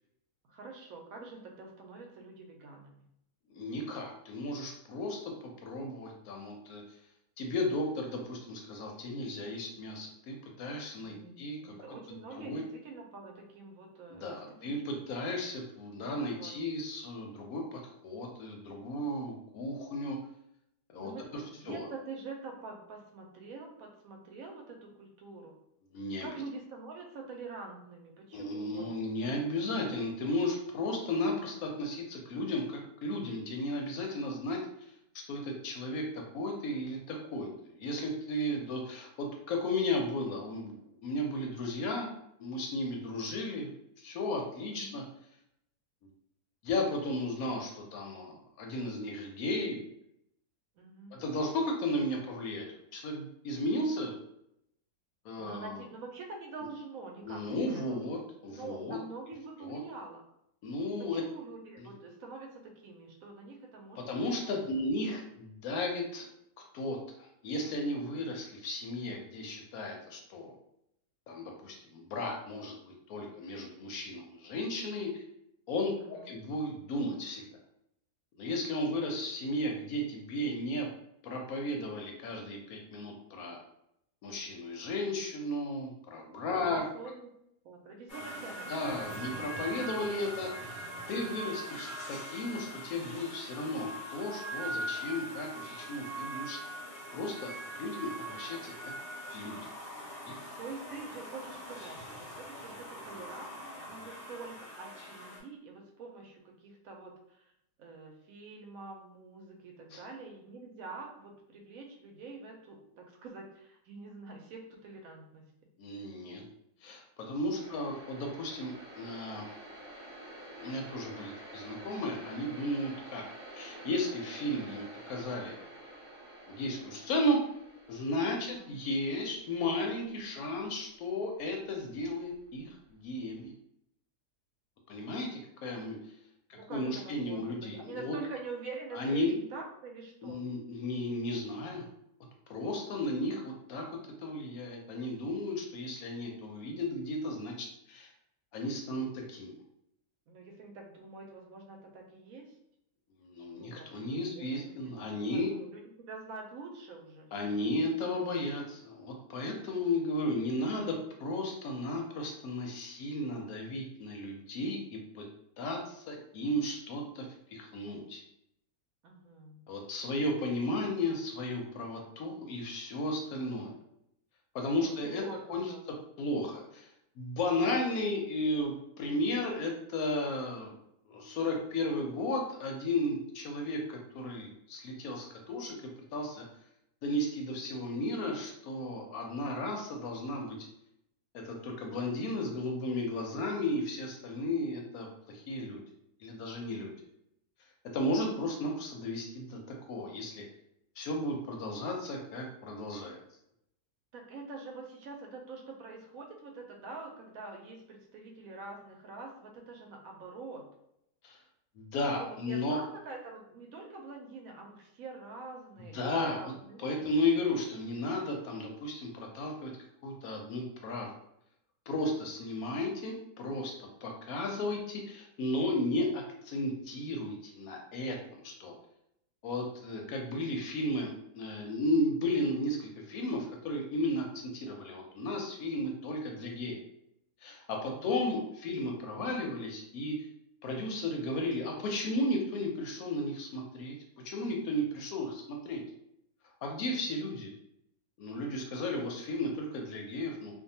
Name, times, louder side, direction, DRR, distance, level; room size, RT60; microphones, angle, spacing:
voice 1, 0.4-3.0 11.0-14.8 16.1-16.6 20.9-25.6 26.2-28.9 44.7-45.0 50.8-51.1 55.4-57.5 57.7-58.1 58.5-60.2 61.0-64.0 64.4-64.7 76.0-76.3 86.6-87.3 87.6-88.7 100.6-107.5 107.8-115.5 117.6-117.8 128.4-128.7 136.5-140.4 150.3-152.6 153.5-157.3 157.6-157.9 169.0-169.6 174.7-175.8 204.1-210.6 212.2-217.1 237.9-238.1, right 3 dB, 70° right, 1 dB, 0.9 m, -46 dB
voice 2, 3.5-5.3 5.6-6.8 7.4-11.7 12.3-12.6 14.1-20.2 20.9-21.9 25.9-26.3 28.3-34.9 35.3-36.0 36.3-37.5 37.8-42.1 42.4-43.7 44.0-45.0 46.6-49.8 51.1-52.7 52.9-54.1 55.2-55.8 57.2-58.2 58.4-59.0 59.7-59.8 60.6-61.2 61.8-61.9 63.9-66.3 66.7-70.5 71.3-75.1 75.7-77.5 78.4-80.9 81.2-83.6 84.2-86.8 88.7-95.5 95.8-96.6 97.1-98.7 99.3-99.7 100.3-100.5 109.9-110.0 115.8-116.4 116.8-119.5 120.6-123.2 123.5-125.6 126.5-127.4 127.9-133.5 134.9-136.0 136.5-138.2 138.9-139.3 140.2-141.9 142.5-143.9 144.2-148.1 148.5-149.5 153.2-155.5 157.3-165.2 165.6-167.3 167.5-168.2 169.7-173.7 174.5-175.2 175.5-175.6 176.2-176.9 177.2-180.8 181.1-185.8 186.1-186.4 187.0-190.7 191.3-195.8 196.2-196.9 197.9-199.6 199.9-200.4 201.0-203.2 211.2-211.4 211.8-212.8 215.9-216.4 216.8-219.7 220.0-221.1 221.9-228.7 229.4-236.8 237.4-240.2 240.6-244.0 244.2-245.8 246.6-247.5 248.2-250.5, left 1 dB, 70° left, 2 dB, 1.0 m, -34 dB
sound 1, 88.1-105.4, right 1 dB, 55° left, 0.5 m, -42 dB
sound 2, 117.5-131.4, right 1 dB, 15° right, 0.6 m, -49 dB
2.6 x 2.2 x 2.7 m, 0.76 s
omnidirectional pair, 1.7 m